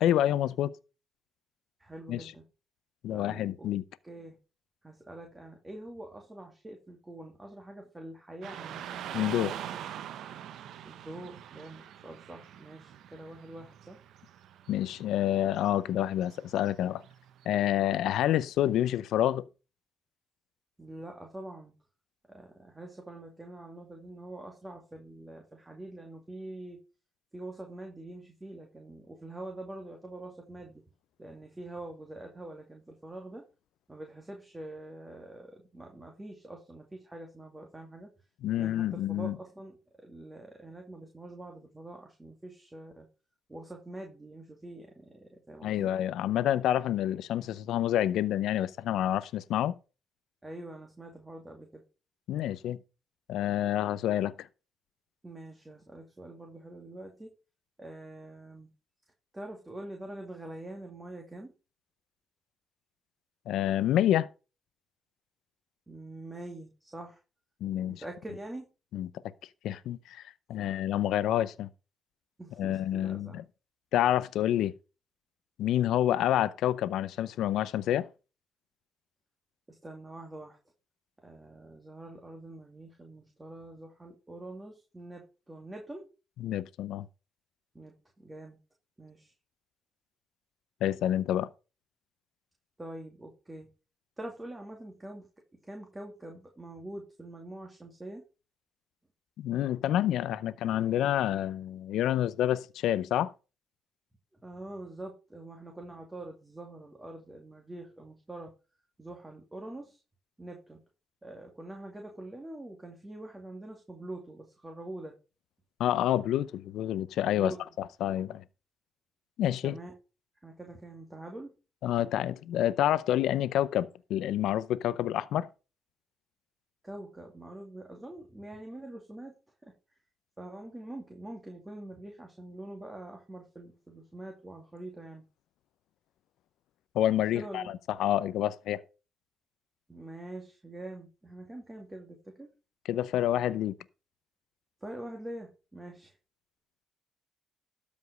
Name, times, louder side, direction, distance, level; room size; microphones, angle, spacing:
voice 1, 0.0-0.7 2.1-2.2 3.0-3.8 9.1-9.5 14.7-17.0 17.5-19.4 38.4-39.3 45.6-49.7 52.3-52.8 53.3-54.5 63.5-64.3 67.6-68.0 68.9-69.1 69.6-70.2 70.5-71.7 72.6-73.4 73.9-74.7 75.6-78.1 86.4-87.1 90.8-91.5 99.4-103.3 115.8-118.4 119.4-119.7 121.8-125.5 136.9-137.6 138.0-138.8 142.9-143.7, left 12 dB, 80° left, 0.6 m, -28 dB
voice 2, 1.8-2.4 3.1-3.7 4.0-4.4 4.8-9.0 10.8-14.0 20.8-21.7 22.3-26.8 27.3-30.8 31.2-33.4 33.9-38.1 38.6-43.1 43.5-45.9 50.4-51.8 55.2-57.3 57.8-58.7 59.3-61.5 65.9-67.2 67.9-68.7 70.6-70.8 72.4-73.4 79.7-80.6 81.2-86.0 87.7-88.6 89.0-89.3 92.8-93.7 94.2-95.3 95.5-98.2 104.3-108.5 109.0-110.0 110.4-110.8 111.2-115.1 117.3-117.6 119.6-119.9 120.4-121.5 126.8-129.4 129.6-129.7 130.4-135.2 137.3-137.7 139.9-142.5 144.8-146.2, right 1 dB, 15° right, 2.4 m, -45 dB
Car passing by / Traffic noise roadway noise, 8.4-17.4, right 10 dB, 75° right, 0.8 m, -44 dB
13.0 x 5.3 x 5.1 m
cardioid pair, 90°, 0 cm